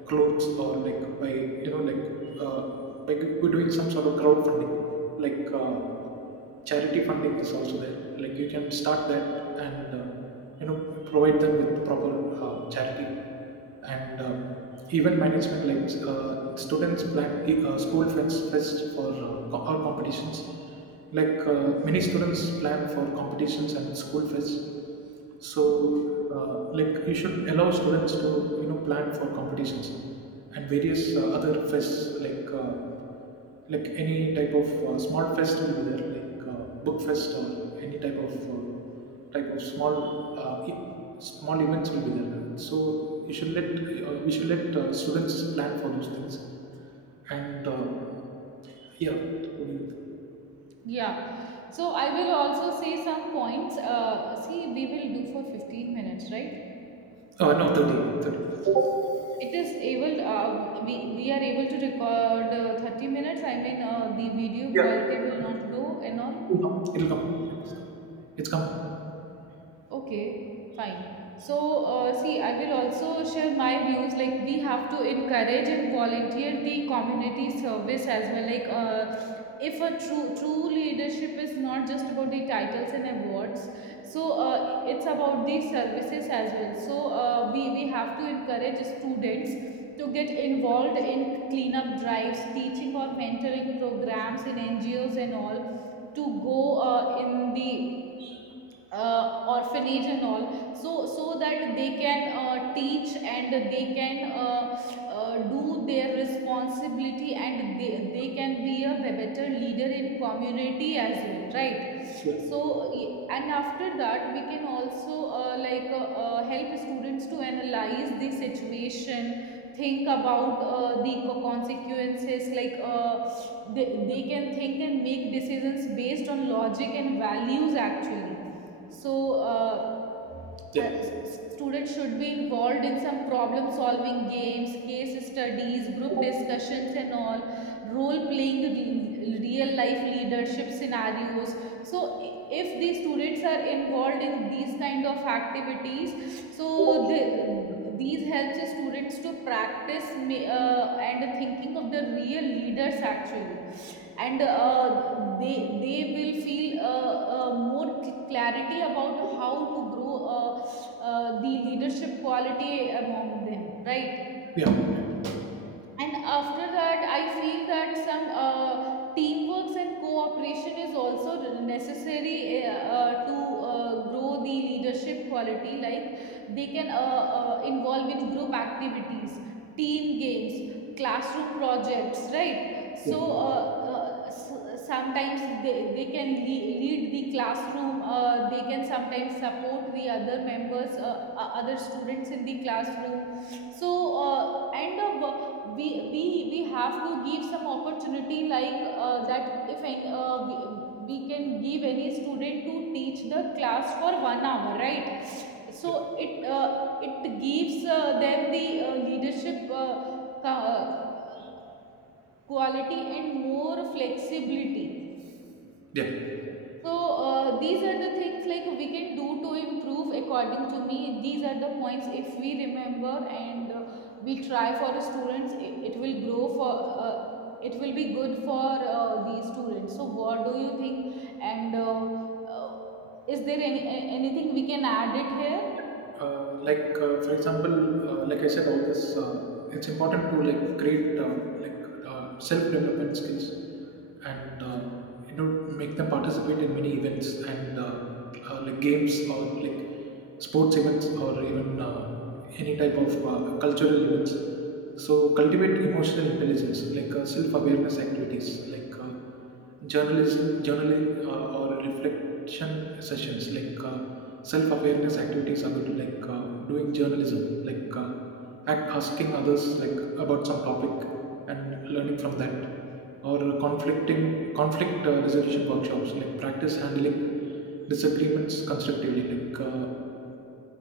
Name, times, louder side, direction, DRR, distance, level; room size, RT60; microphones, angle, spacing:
voice 1, 0.1-2.0 2.2-2.7 3.0-4.7 5.2-5.8 6.7-10.1 10.6-10.8 11.1-13.1 13.8-14.4 14.9-20.4 21.1-24.6 25.4-26.0 26.3-29.9 30.5-32.8 33.7-38.7 39.3-40.8 41.2-42.3 42.6-43.0 43.3-46.4 47.2-47.9 49.0-49.2 49.6-49.9 57.4-58.4 58.6-59.0 64.7-64.9 65.4-65.5 66.5-67.9 68.4-68.7 98.2-98.5 112.2-112.4 130.7-130.9 136.1-136.3 146.8-146.9 164.5-165.4 183.0-183.2 211.4-211.5 215.9-216.1 216.5-216.6 236.2-239.4 239.7-241.7 242.0-243.5 244.2-245.0 245.3-248.0 248.3-249.8 250.4-252.1 252.5-254.4 255.0-259.1 259.8-262.2 262.5-264.0 264.4-268.1 268.7-271.0 271.5-272.5 273.2-277.2 277.9-279.9, right 4 dB, 45° right, 3 dB, 0.6 m, -27 dB
voice 2, 50.8-56.5 59.4-66.4 69.9-70.4 70.8-71.0 71.4-79.3 79.6-89.7 90.0-95.6 96.1-97.8 98.9-111.8 112.0-128.4 128.9-129.8 130.8-164.1 166.0-179.3 179.8-180.6 181.0-206.7 207.0-210.0 210.4-211.4 212.5-214.9 216.8-227.2 227.6-232.1 232.4-232.8 233.3-235.7, right 5 dB, 90° right, 4 dB, 0.6 m, -29 dB
8.1 x 5.0 x 2.6 m, 2.8 s
cardioid pair, 125°, 35 cm